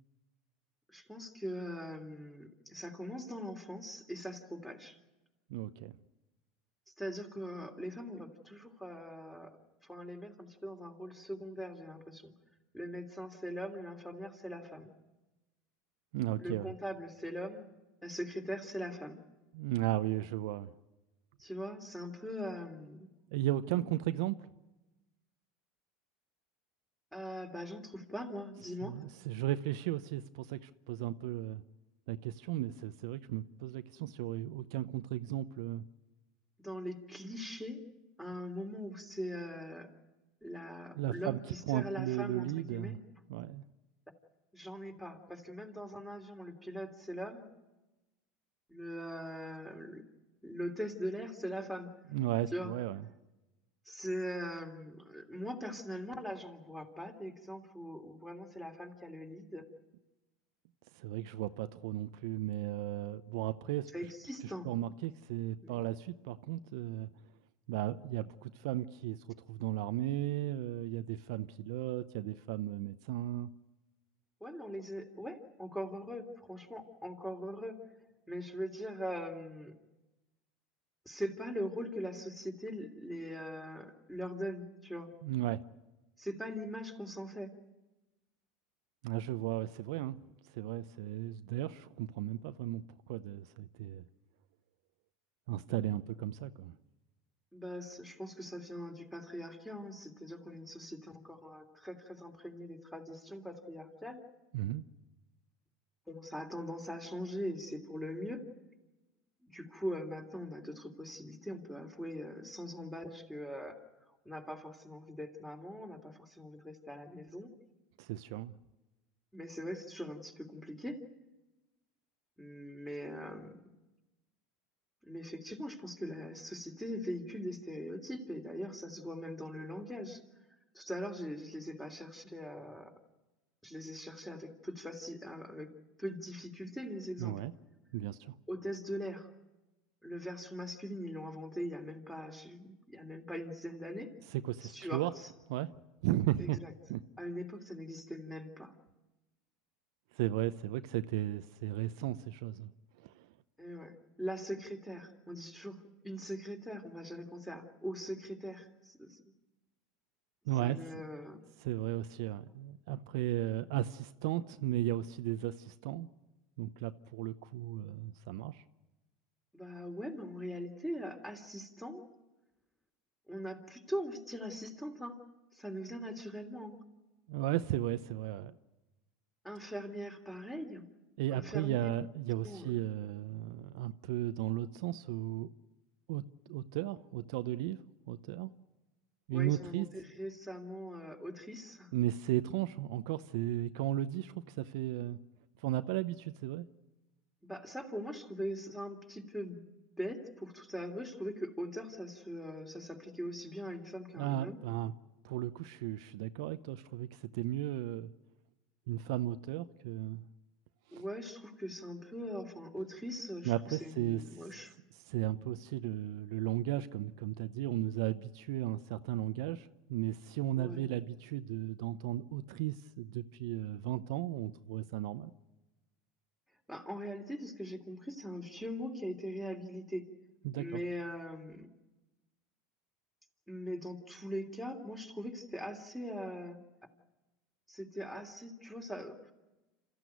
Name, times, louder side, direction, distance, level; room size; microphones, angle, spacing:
voice 1, 0.9-5.0 7.0-9.5 9.8-12.3 12.7-14.9 16.4-17.7 18.0-19.2 21.4-23.1 27.1-29.0 36.6-37.8 38.2-39.9 40.4-43.0 44.5-47.5 48.7-50.0 50.4-51.9 52.5-52.7 53.8-59.6 63.9-64.7 65.6-65.8 74.4-77.8 78.3-79.7 81.0-85.1 86.2-87.5 97.5-104.2 106.1-108.5 109.4-113.8 114.2-117.5 119.3-121.0 122.4-123.6 125.1-130.2 130.7-132.9 133.6-135.7 136.0-137.4 138.5-139.3 140.0-144.1 144.6-145.3 146.4-146.7 147.2-148.7 153.6-155.8 156.0-159.3 160.6-161.4 169.5-172.0 173.3-175.2 175.5-176.8 179.4-180.8 181.3-181.9 182.4-182.7 189.3-191.9 197.4-199.6 200.0-204.6 210.9-214.7 220.6-220.9 226.7-230.1 230.6-231.7 233.5-236.6 237.7-239.3, equal, 5° left, 3.1 m, -42 dB
voice 2, 5.5-6.0 16.1-16.7 19.5-20.7 23.3-24.4 28.8-31.6 32.1-35.8 40.9-41.4 41.7-43.0 43.3-43.6 52.1-53.0 61.0-63.9 64.6-67.1 67.7-69.2 69.5-73.5 85.2-85.6 89.0-90.2 90.5-92.8 93.1-94.0 95.5-96.8 104.5-104.8 118.0-118.5 137.2-137.5 137.9-138.4 144.3-145.1 145.5-145.7 146.0-146.6 146.9-147.0 150.1-152.7 153.0-153.3 160.5-160.8 161.6-166.1 166.6-168.6 177.3-178.5 181.2-185.5 186.1-186.2 186.5-188.5 189.3-189.9 191.9-195.2 195.6-196.7 204.2-204.9 205.2-208.1 208.9-210.2 210.9-211.0 213.4-214.2 215.1-225.3 230.4-230.8, right 14 dB, 75° right, 0.7 m, -35 dB
27.5 x 14.0 x 9.3 m
supercardioid pair, 105°, 2 cm